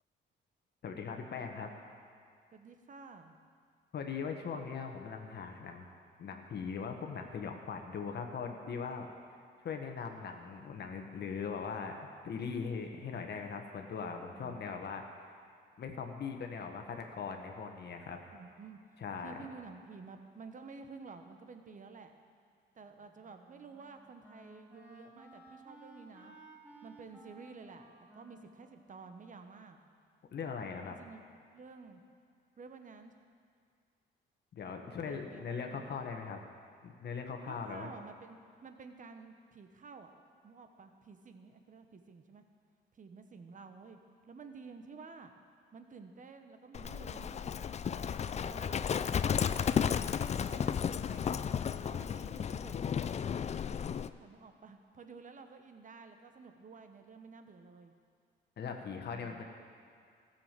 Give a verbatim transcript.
สวัสดีครับพี่แป้งครับสวัสดีค่ะพอดีว่าช่วงเนี้ยผมกำลังหาหนังหนังผีหรือว่าพวกหนังสยองขวัญดูครับพอดีว่าช่วยแนะนำหนังหนังหรือแบบว่าซีรีส์ให้ให้หน่อยได้ไหมครับส่วนตัวผมชอบแนวแบบว่าไม่ซอมบี้ก็แนวแบบว่าฆาตกรในพวกนี้ครับอืมใช่พี่เพิ่งดูหนังผีมามันก็ไม่ได้เพิ่งหรอกมันก็เป็นปีแล้วแหละแต่อาจจะแบบไม่รู้ว่าคนไทยดูเยอะไหมแต่พี่ชอบเรื่องนี้นะมันเป็นซีรีส์เลยแหละแล้วก็มีสิบแค่สิบตอนไม่ยาวมากเรื่องอะไรนะครับมันสนุกเรื่องเรื่องวันนั้นเดี๋ยวช่วยในเรื่องคร่าวๆได้ไหมครับในเรื่องคร่าวๆแบบว่าคร่าวๆอ่ะมันเป็นมันเป็นการผีเข้าอ่ะนึกออกปะผีสิงนี่เรียกว่าผีสิงใช่ไหมผีมาสิงเราเว้ยแล้วมันดีอย่างที่ว่ามันตื่นเต้นแล้วก็มีเรื่องราวนึกออกปะพอดูแล้วเราก็อินได้แล้วก็สนุกด้วยเนี่ยเรื่องไม่น่าเบื่อเลยระดับผีเขาเนี่ยมันเป็น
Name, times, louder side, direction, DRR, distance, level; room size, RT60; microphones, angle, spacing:
voice 1, 0.8-1.7 3.9-5.8 6.2-9.1 9.6-12.0 12.2-15.0 15.8-18.2 19.0-19.5 30.3-31.0 34.5-36.4 36.8-37.9 58.6-59.4, left 5 dB, 55° left, 4 dB, 1.4 m, -40 dB
voice 2, 2.5-3.3 14.3-14.6 18.3-22.1 22.7-26.3 26.8-29.8 30.8-31.2 31.5-32.0 32.6-33.1 34.9-35.9 37.4-40.1 40.4-42.4 42.9-44.0 44.2-45.3 45.7-47.4 48.2-51.5 51.9-52.9 54.2-57.9 59.1-59.4, right 4 dB, 40° right, 7 dB, 1.2 m, -52 dB
Wind instrument woodwind instrument, 22.7-29.9, right 1 dB, 10° right, 2.4 m, -58 dB
Livestock farm animals working animals, 46.7-54.1, left 7 dB, 35° left, 0.4 m, -33 dB
14.5 x 7.1 x 7.5 m, 2.2 s
cardioid pair, 90°, 20 cm